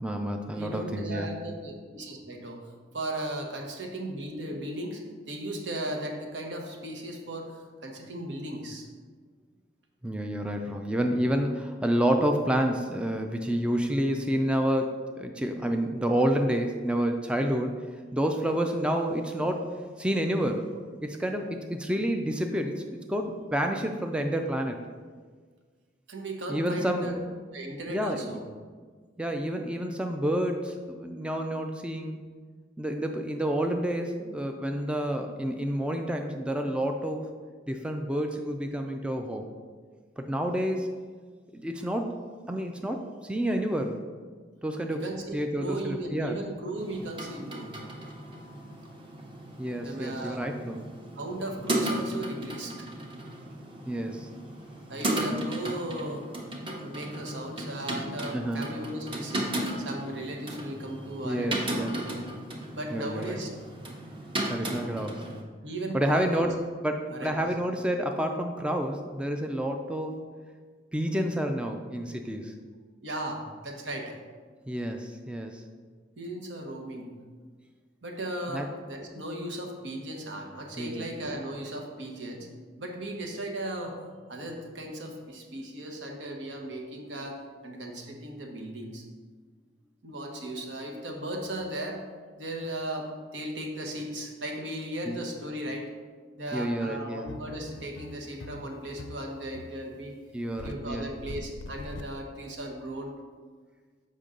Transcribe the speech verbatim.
ma'am, a lot of things. Yeah. The species right now for uh, constructing build uh, buildings. They used uh, that kind of species for constructing buildings. Yeah, you're right, bro. Even even a lot of plants uh, which you usually see in our, uh, chi- I mean, the olden days in our childhood, those flowers now it's not seen anywhere. It's kind of it's it's really disappeared. It's it's got vanished from the entire planet. And we can't Even find the, some, the internet yeah, also. yeah, even even some birds now not seeing. The, in the in the olden days, uh, when the in in morning times there are a lot of different birds who will be coming to our home, but nowadays it's not, I mean it's not seeing anywhere those kind We of can't see creatures, those kind growing, of, yeah. even growing we can't see, bro. The Yes, yes, you're uh, right, bro. count of crows also decreased. Yes. Like the crow make the sounds, uh, the Uh-huh. family members visit, some relatives will come to our Yes, home. yeah, But you're, you're right. nowadays, That is not at all. even But I haven't parrots not, but, are but I haven't exist. noticed that apart from crows, there is a lot of pigeons are now in cities. Yeah, that's right. Yes, yes. Pigeons are roaming. But uh, That. that's no use of pigeons. I'm not saying like uh, Pigeons. no use of pigeons, but we destroyed uh, other th- kinds of species, and uh, we are making uh, and constructing the buildings. What's use? Uh, if the birds are there, they'll uh, they'll take the seeds. Like we hear the Y- story, right? The You you're right. uh, Yes, bird is taking the seed from one place to and it will be you're right. give to Yeah. other place, and then the trees are grown.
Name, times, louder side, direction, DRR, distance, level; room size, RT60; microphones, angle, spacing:
voice 1, 0.0-1.3 10.0-17.9 18.1-20.6 21.0-24.8 26.5-27.2 27.9-28.3 29.2-32.2 32.8-37.3 37.7-39.5 40.2-40.9 41.5-42.2 42.5-44.0 44.6-45.0 45.3-46.4 49.6-50.9 53.8-54.3 58.3-58.6 61.2-62.0 62.9-63.4 64.5-65.2 65.9-70.2 70.9-72.5 74.7-75.6 78.5-78.7 80.8-81.1 95.1-95.2 96.5-97.3 100.3-101.1, equal, 5° right, 4 dB, 0.3 m, -29 dB
voice 2, 0.5-8.9 26.1-27.2 27.5-28.4 44.9-47.8 49.8-50.4 51.1-52.9 54.9-56.2 56.8-62.3 62.7-63.5 64.7-64.8 65.6-66.5 67.1-67.4 73.0-74.2 76.2-77.2 78.0-82.5 82.8-84.0 84.3-89.0 90.0-92.0 92.4-95.9 96.4-100.2 100.6-103.1, right 1 dB, 80° right, 2 dB, 1.0 m, -36 dB
sound 1, 46.8-65.4, right 1 dB, 30° right, 0.9 m, -35 dB
sound 2, 97.3-102.8, left 3 dB, 80° left, 0.5 m, -43 dB
6.7 x 5.2 x 3.7 m, 1.5 s
head